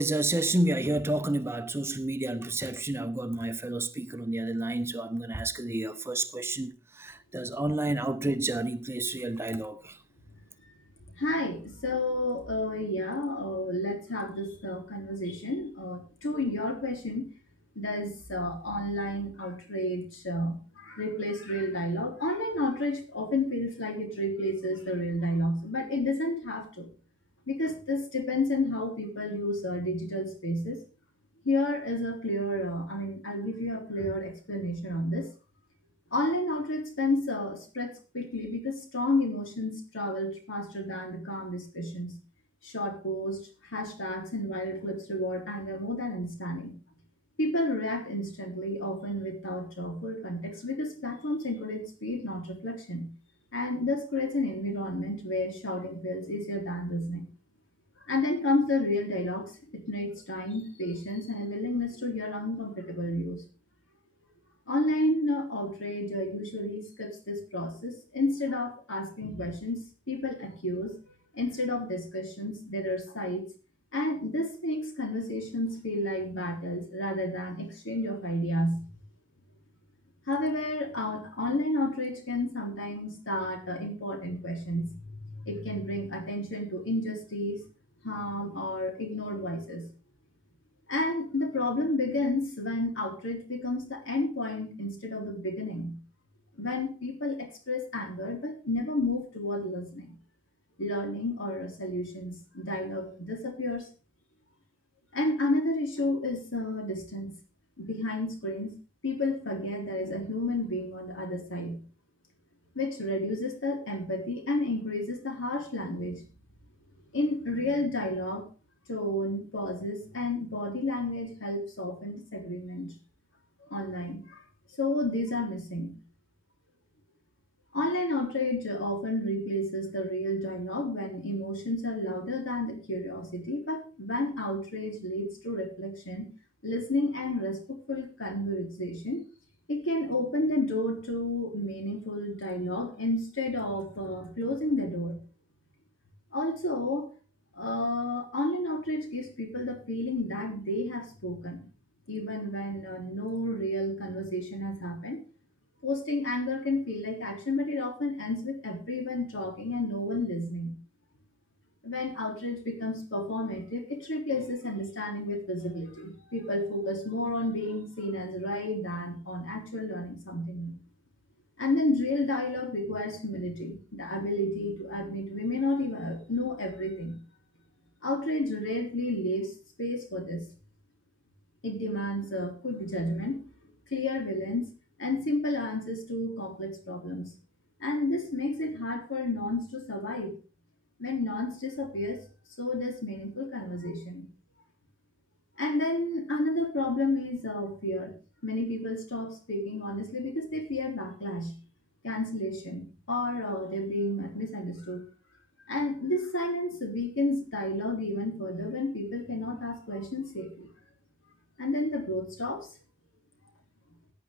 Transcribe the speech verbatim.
It's a session we are here talking about social media and perception. I've got my fellow speaker on the other line, so I'm going to ask the uh, first question. Does online outrage uh, replace real dialogue? Hi. So, uh, yeah, uh, let's have this uh, conversation. Uh, to your question, does uh, online outrage uh, replace real dialogue? Online outrage often feels like it replaces the real dialogues, but it doesn't have to, because this depends on how people use uh, digital spaces. Here is a clear, uh, I mean, I'll give you a clear explanation on this. Online outrage spends, uh, spreads quickly because strong emotions travel faster than the calm discussions. Short posts, hashtags, and viral clips reward anger more than understanding. People react instantly, often without uh, full context, because platforms encourage speed, not reflection. And this creates an environment where shouting feels easier than listening. And then comes the real dialogues. It needs time, patience, and a willingness to hear uncomfortable views. Online uh, outrage uh, usually skips this process. Instead of asking questions, people accuse. Instead of discussions, there are sides. And this makes conversations feel like battles rather than exchange of ideas. However, on- online outrage can sometimes start uh, important questions. It can bring attention to injustice, harm, or ignored voices. And the problem begins when outrage becomes the end point instead of the beginning. When people express anger but never move toward listening, learning, or solutions, dialogue disappears. And another issue is uh, distance. Behind screens, people forget there is a human being on the other side, which reduces the empathy and increases the harsh language. In real dialogue, tone, pauses, and body language help soften disagreement online. So these are missing. Online outrage often replaces the real dialogue when emotions are louder than the curiosity, but when outrage leads to reflection, listening, and respectful conversation, it can open the door to meaningful dialogue instead of uh, closing the door. Also, uh, online outrage gives people the feeling that they have spoken, even when uh, no real conversation has happened. Posting anger can feel like action, but it often ends with everyone talking and no one listening. When outrage becomes performative, it replaces understanding with visibility. People focus more on being seen as right than on actual learning something new. And then real dialogue requires humility, the ability to admit we may not even know everything. Outrage rarely leaves space for this. It demands a quick judgment, clear villains, and simple answers to complex problems. And this makes it hard for nonce to survive. When nonce disappears, so does meaningful conversation. And then another problem is uh, fear. Many people stop speaking honestly because they fear backlash, cancellation, or uh, they're being misunderstood. And this silence weakens dialogue even further when people cannot ask questions safely. And then the growth stops.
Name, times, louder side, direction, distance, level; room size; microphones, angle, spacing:
voice 1, 0.0-10.0, right 2 dB, 15° right, 0.6 m, -30 dB
voice 2, 11.1-17.3 17.8-26.9 27.5-30.8 31.4-35.3 36.1-42.2 42.6-46.8 47.4-53.1 53.5-57.2 58.1-63.4 64.7-69.8 70.1-70.9 71.3-73.5 73.9-78.8 80.3-87.6 88.0-89.9 90.9-96.0 96.6-100.2 100.8-103.9 105.1-107.3 107.8-108.7 109.0-111.8 112.8-116.2 117.1-118.4 118.9-122.9 123.6-124.4 124.8-126.0 127.7-136.3 136.6-139.3 139.7-145.2 146.3-147.1 147.5-151.6 152.1-155.2 155.8-160.7 161.8-170.8 171.6-177.2 178.0-179.5 179.8-180.4 181.6-183.5 183.9-184.7 185.0-187.3 187.8-190.3 191.0-192.2 192.6-194.3 195.6-198.1 198.4-201.5 202.0-205.0 205.7-210.7 211.6-212.7, left 1 dB, 80° left, 3.7 m, -31 dB
17.0 x 9.5 x 3.6 m
head